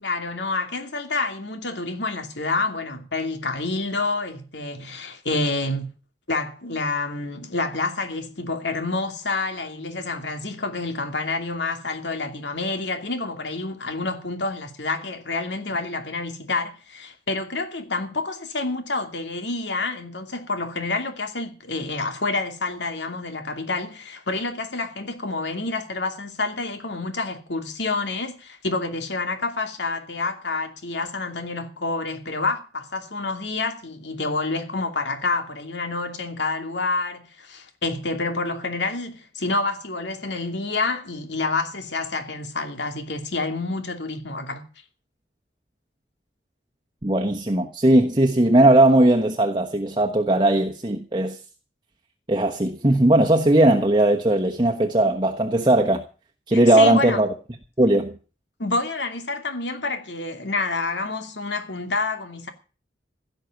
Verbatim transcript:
Claro, no, acá en Salta hay mucho turismo en la ciudad, bueno, está el Cabildo, este, eh, la, la, mm, la plaza que es tipo hermosa, la iglesia de San Francisco, que es el campanario más alto de Latinoamérica, tiene como por ahí un- algunos puntos en la ciudad que realmente vale la pena visitar, pero creo que tampoco sé si hay mucha hotelería, entonces por lo general lo que hace el- eh, afuera de Salta, digamos, de la capital, por ahí lo que hace la gente es como venir a hacer base en Salta y hay como muchas excursiones tipo que te llevan a Cafayate, a Cachi, a San Antonio de los Cobres, pero vas, pasás unos días y, y te volvés como para acá, por ahí una noche en cada lugar, este, pero por lo general, si no vas y volvés en el día y, y la base se hace acá en Salta, así que sí, hay mucho turismo acá. Buenísimo. Sí, sí, sí, me han hablado muy bien de Salta, así que ya tocará ir. Sí, es, es así. Bueno, ya se viene en realidad, de hecho, elegí una fecha bastante cerca. Quiero ir ahora Sí, antes bueno, de julio. voy a organizar también para que, nada, hagamos una juntada con mis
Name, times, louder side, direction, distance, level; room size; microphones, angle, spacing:
voice 1, 0.0-5.9 6.3-44.6 56.5-57.2 58.6-62.5, left 3 dB, 80° left, 2.6 m, -28 dB
voice 2, 47.0-51.4 52.3-56.0 56.5-57.3 57.8-58.1, right 1 dB, 25° right, 1.1 m, -18 dB
16.5 x 6.6 x 9.2 m
head